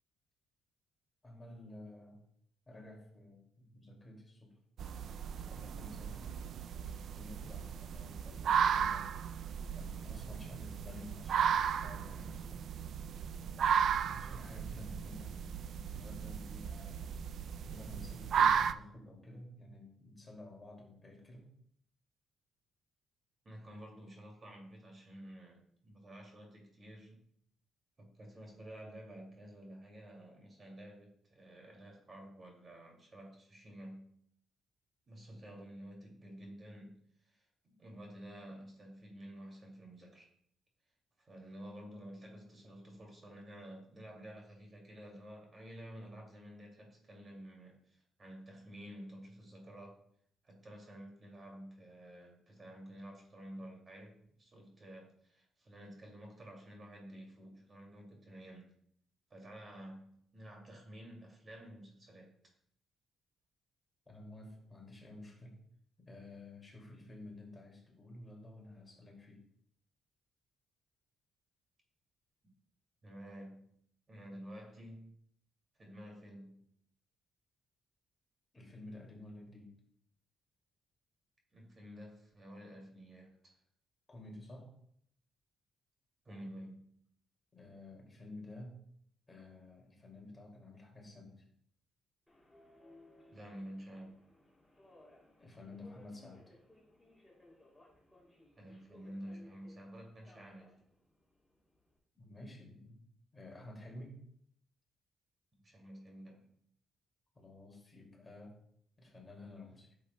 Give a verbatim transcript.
عمال آه، أراجع في مذاكرتي الصبح قبل ما أنزل اليوم بقى. النهاردة الدنيا يعني أصلا شغلة بالي من أصلا بتاع شوية حاجات كده مهمة نقدر بيها لما ننزل نخرج أو كده، يعني نتسلى مع بعض ونتقابل كده. انا كان برضو مش هنطلع من البيت عشان مضيعش وقت كتير. فكرت مثلا ندخل نلعب لعبة على الجهاز ولا حاجة، مثلا لعبة آه، آلهة حرب ولا شبه تسوشيما، بس هتاخد مني وقت كبير جدا، والوقت ده أستفيد منه أحسن في المذاكرة. فاللي هو برضه لما قلت لك بس اتصل قلت فرصة إن إحنا نلعب لعبة خفيفة كده، اللي هو أي لعبة من ألعاب زمان ديت اللي بتتكلم عن التخمين وتنشيط الذاكرة. حتى مثلا ممكن نلعب آه، بتاع ممكن نلعب شطرنج ولا حاجة، بس قلت آه، خلينا نتكلم أكتر عشان الواحد يفوق. شطرنج ممكن تنيمنا، فتعالى نلعب تخمين أفلام ومسلسلات. أنا موافق، ما عنديش أي مشكلة. آه شوف الفيلم اللي أنت عايز تقوله يلا وأنا هسألك فيه. تمام. أنا دلوقتي في دماغي فيلم. الفيلم ده قديم ولا جديد؟ الفيلم ده في أوائل الألفينيات. كوميدي صح؟ كوميدي. آه الفيلم ده آه الفنان بتاعه كان عامل حاجة السنة. لا، ما كانش عارف. الفنان ده محمد سعد. الفيلم ده مش محمد سعد ولا كانش عارف. ماشي. آه، أحمد حلمي. مش أحمد حلمي، لا. خلاص يبقى الفنان هاني رمزي.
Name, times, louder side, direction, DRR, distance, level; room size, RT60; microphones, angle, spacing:
voice 1, 1.2-2.2 2.7-4.5 5.5-6.4 6.7-9.1 9.7-12.9 13.9-15.6 15.9-17.2 17.6-21.5 64.1-65.6 66.1-69.4 78.5-79.7 84.1-84.7 87.5-88.8 89.3-91.5 95.4-96.5 102.2-103.0 103.3-104.2 107.3-108.6 109.0-109.9, left 1 dB, 25° left, 0 dB, 2.3 m, -52 dB
Fox Barking, 4.8-18.7, right 7 dB, 65° right, 0.3 m, -35 dB
voice 2, 23.4-27.2 28.0-34.1 35.1-40.3 41.2-50.0 50.4-58.7 59.3-62.3 73.0-73.7 74.1-75.1 75.8-76.6 81.5-83.6 86.2-86.9 93.3-94.2 98.5-100.7 105.6-106.5, equal, 35° right, 1 dB, 2.3 m, -51 dB
Subway metro underground, 92.3-102.0, left 1 dB, 5° left, 2.6 m, -62 dB
10.0 x 6.8 x 2.2 m, 0.67 s
cardioid pair, 90°, 0 cm